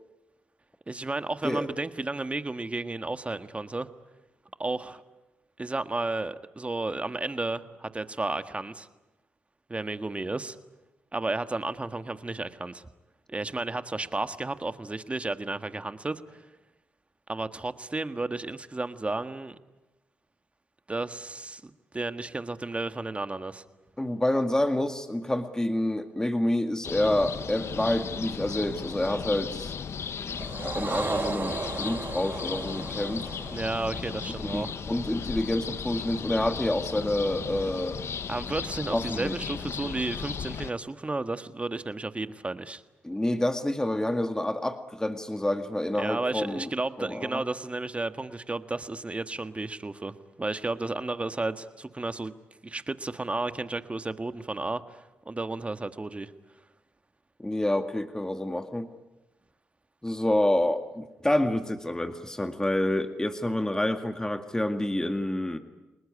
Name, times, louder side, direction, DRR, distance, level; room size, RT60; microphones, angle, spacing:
voice 1, 0.9-3.9 4.6-5.0 5.6-8.9 9.7-10.6 11.1-12.8 13.3-16.4 17.3-19.6 20.9-23.6 33.5-34.7 38.3-42.8 46.0-50.1 50.4-52.3 52.6-55.0 55.2-56.3, right 2 dB, 25° right, 10 dB, 1.7 m, -32 dB
voice 2, 24.0-29.7 30.6-33.3 34.4-38.0 38.9-39.4 43.0-46.7 47.0-47.4 57.4-58.9 60.0-65.6, left 1 dB, 10° left, 7 dB, 2.0 m, -28 dB
sound 1, 26.8-40.7, left 6 dB, 60° left, 1.2 m, -36 dB
sound 2, 30.3-34.9, right 3 dB, 40° right, 6.5 m, -35 dB
29.5 x 20.0 x 9.8 m, 1.1 s
supercardioid pair, 50°, 5 cm